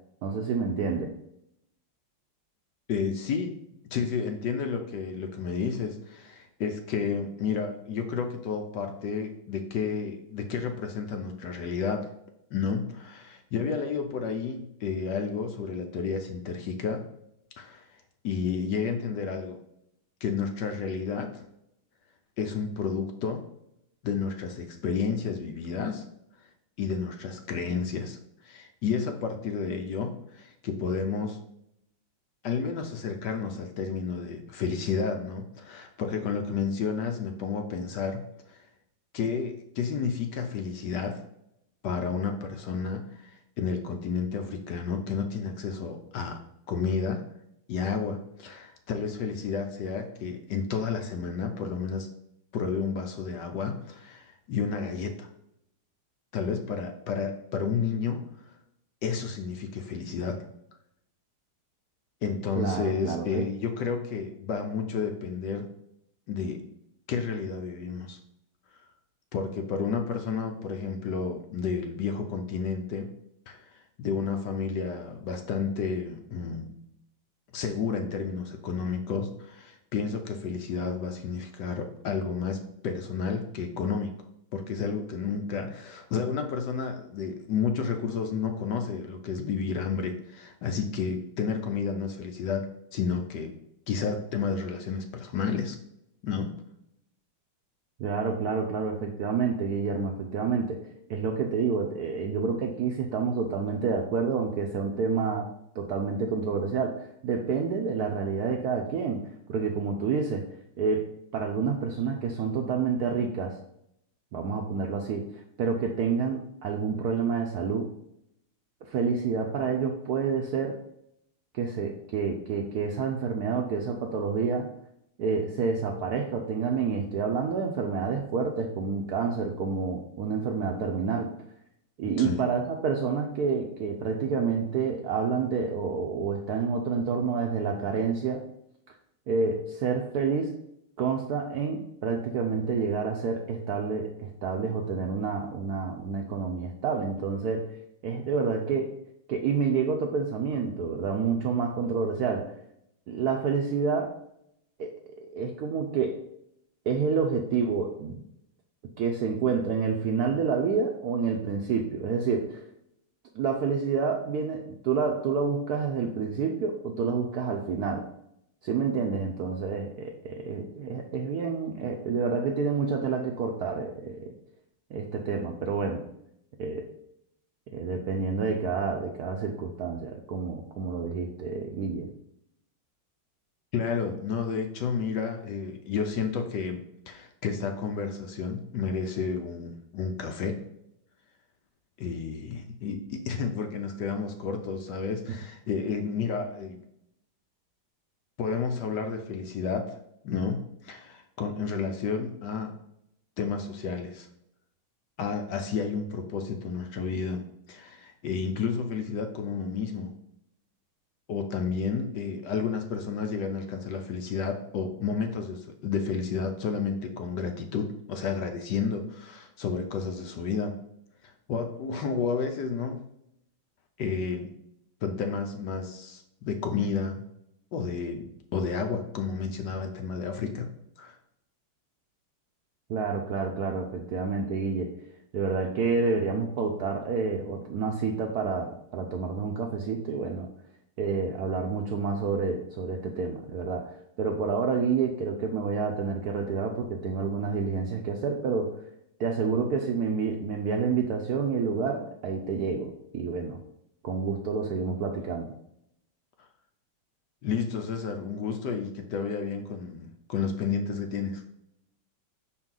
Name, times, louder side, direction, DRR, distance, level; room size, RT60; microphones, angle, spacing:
voice 1, 0.2-1.1 62.6-63.4 98.0-105.5 105.7-109.2 109.5-110.4 110.8-111.1 111.3-113.6 114.3-115.2 115.6-117.9 118.9-120.8 121.5-124.7 125.2-131.3 132.0-138.4 139.3-140.5 141.0-147.8 148.0-148.9 149.3-152.5 153.1-154.1 154.8-154.9 155.2-156.2 156.9-158.2 159.0-162.6 163.3-168.1 168.6-174.3 174.9-176.0 176.6-176.9 177.7-182.1 232.9-234.9 235.3-240.5 241.0-248.8 249.2-253.6 254.0-255.5, right 5 dB, 75° right, 2 dB, 0.9 m, -28 dB
voice 2, 2.9-3.5 3.9-12.1 12.5-17.1 17.6-17.9 18.2-19.6 20.2-21.4 22.4-23.4 24.0-26.0 26.8-28.2 28.4-31.4 32.4-38.6 39.1-41.2 41.8-46.4 46.7-47.2 47.7-52.1 52.5-55.3 56.3-58.3 59.0-60.5 62.2-65.7 66.3-66.6 67.1-68.2 69.3-73.1 73.5-73.6 74.0-76.7 77.5-84.1 84.5-92.7 92.9-93.5 93.9-95.8 96.2-96.5 132.2-132.4 183.7-190.6 192.0-196.8 198.4-200.0 200.2-202.7 203.4-204.3 205.2-210.1 211.3-220.7 221.5-223.0 224.0-224.5 225.0-227.2 227.7-230.7 231.0-231.1 257.4-261.4, left 6 dB, 70° left, 5 dB, 1.2 m, -31 dB
6.0 x 4.4 x 3.8 m, 0.76 s
omnidirectional pair, 2.2 m